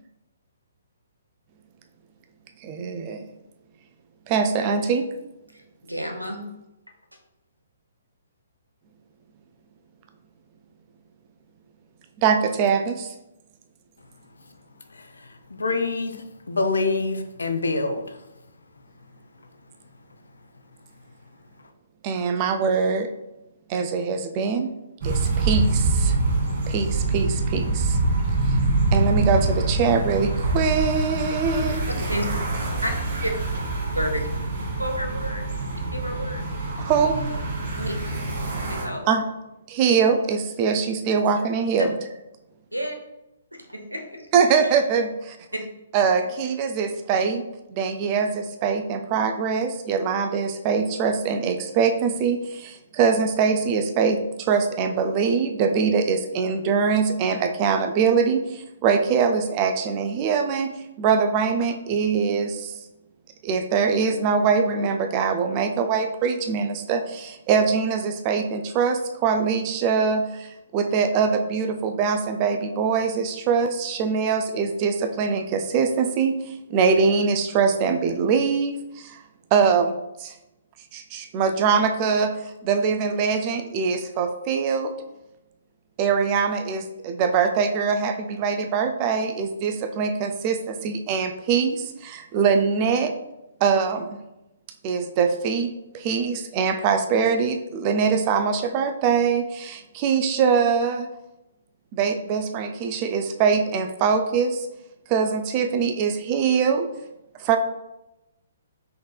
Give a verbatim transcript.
Good. Pastor Auntie? Gamma. Doctor Tavis? Breathe, believe, and build. And my word, as it has been, is peace. Peace, peace, peace. And let me go to the chat really quick. Who? Uh, healed. It's still, she's still walking and healed. uh, Keita's is faith. Danielle's is faith and progress. Yolanda is faith, trust, and expectancy. Cousin Stacy is faith, trust, and believe. Davida is endurance and accountability. Raquel is action and healing. Brother Raymond is, if there is no way, remember God will make a way. Preach, minister. Elgina's is faith and trust. Carlicia, with that other beautiful bouncing baby boys, is trust. Chanel's is discipline and consistency. Nadine is trust and believe. Uh, Madronica, the living legend, is fulfilled. Ariana is the birthday girl. Happy belated birthday. Is discipline, consistency, and peace. Lynette um, is defeat, peace, and prosperity. Lynette, it's almost your birthday. Keisha, best friend Keisha, is faith and focus. Cousin Tiffany is healed.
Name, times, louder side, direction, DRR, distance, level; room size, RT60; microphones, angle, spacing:
voice 1, 2.6-3.2 4.3-5.1 12.2-13.1 22.0-23.1 23.7-24.7 25.0-26.2 26.7-28.0 28.5-28.6 28.9-31.8 36.8-37.2 39.1-39.2 39.7-42.0 44.3-45.1 45.9-47.4 47.7-60.7 61.0-62.8 63.4-79.2 79.5-79.9 80.2-80.3 80.9-84.9 86.0-93.1 93.6-94.2 94.8-101.1 101.9-104.7 105.1-106.9 107.4-107.6, right 6 dB, 30° right, 6 dB, 0.3 m, -23 dB
voice 2, 5.5-6.4 32.1-32.3 32.8-32.9 33.2-33.3 34.0-34.2 34.8-35.4 35.9-36.4 37.8-38.2 38.6-39.1 42.7-42.9 43.5-44.2, equal, 90° right, 4 dB, 0.7 m, -30 dB
voice 3, 15.6-18.2, left 3 dB, 70° left, 7 dB, 0.4 m, -26 dB
sound 1, 25.0-38.8, right 2 dB, 50° right, 1.4 m, -25 dB
3.9 x 3.6 x 2.3 m, 0.92 s
figure-of-eight pair, 125°, 0 cm